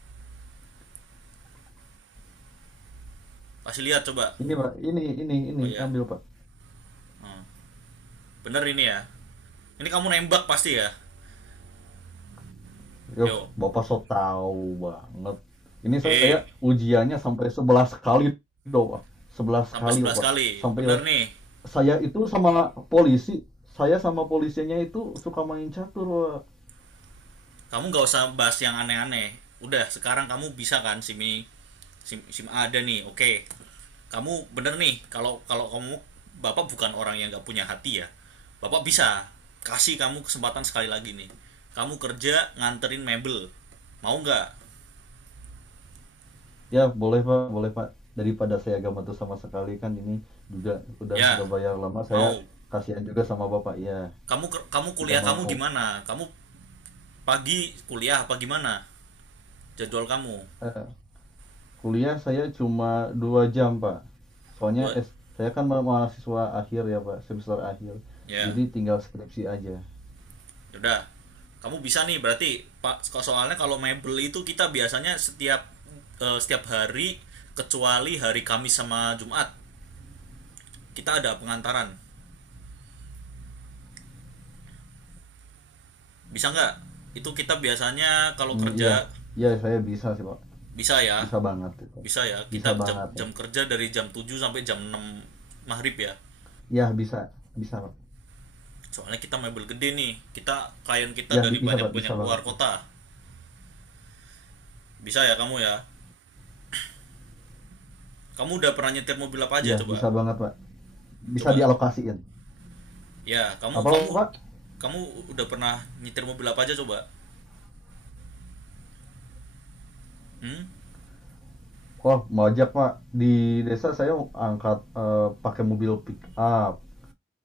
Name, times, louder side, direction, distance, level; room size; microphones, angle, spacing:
voice 1, 3.7-4.4 5.6-5.9 7.2-7.4 8.4-9.1 9.8-11.0 12.3-12.9 13.2-13.5 16.0-16.4 19.7-21.3 27.7-31.5 32.1-33.4 34.1-36.0 36.3-38.1 38.6-39.3 39.6-41.3 41.8-43.5 44.0-44.5 51.1-51.5 52.1-52.4 54.3-56.3 57.2-58.8 59.8-60.5 64.8-65.0 68.2-68.6 70.7-71.1 71.6-77.2 77.6-79.5 81.1-82.0 86.3-86.8 87.2-89.1 90.7-91.3 92.0-95.3 95.6-96.2 98.9-100.2 100.5-102.8 105.0-105.8 106.7-106.9 108.4-110.0 111.4-111.6 113.3-114.2 114.8-117.0 120.4-120.7, right 7 dB, 75° right, 0.4 m, -26 dB
voice 2, 4.4-6.2 13.2-13.3 13.6-15.4 15.8-18.3 18.7-19.0 19.4-20.2 20.6-21.0 21.7-23.4 23.8-26.4 46.7-47.9 48.2-50.2 50.5-52.3 52.7-54.1 55.1-55.5 60.6-60.9 61.8-64.0 64.6-65.0 65.4-68.0 68.4-69.8 84.0-84.5 88.5-89.0 89.4-90.3 91.3-92.0 92.5-93.2 96.7-97.3 97.6-97.9 101.3-102.4 109.6-110.5 111.2-112.2 113.7-114.3 122.0-126.7, left 1 dB, ahead, 0.7 m, -25 dB
3.8 x 2.0 x 2.9 m
head